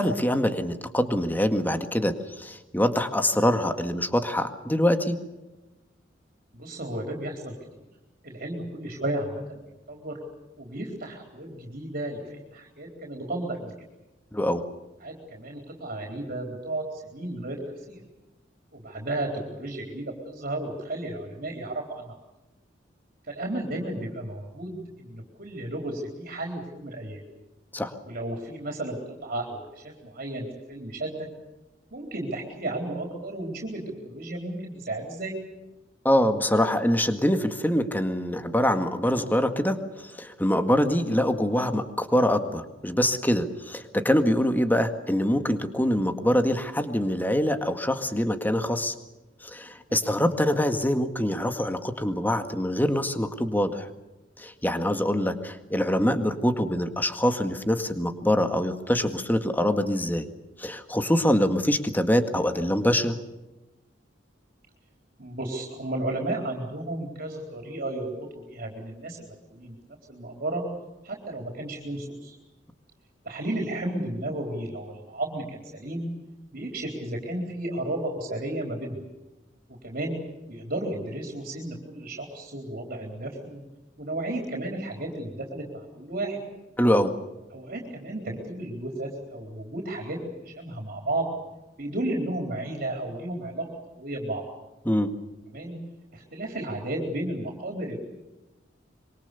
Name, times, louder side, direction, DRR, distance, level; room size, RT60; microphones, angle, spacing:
voice 1, 0.0-5.2 14.3-14.6 27.7-27.9 36.0-48.9 49.4-53.9 54.4-60.2 60.6-63.2 86.8-87.1 94.9-95.1, equal, 10° left, 7 dB, 1.9 m, -24 dB
voice 2, 6.5-7.6 8.2-10.2 10.6-13.7 15.0-17.6 17.9-18.0 18.7-22.2 23.3-27.2 28.1-31.3 31.9-35.4 50.0-50.2 65.2-69.7 70.1-70.6 71.0-72.4 73.2-76.1 76.5-79.0 79.7-80.2 80.5-83.6 84.0-86.4 87.5-91.3 91.8-93.7 93.9-94.4 95.5-95.8 96.1-98.0, right 1 dB, 50° right, 1 dB, 4.2 m, -33 dB
26.0 x 24.0 x 7.0 m, 1.0 s
head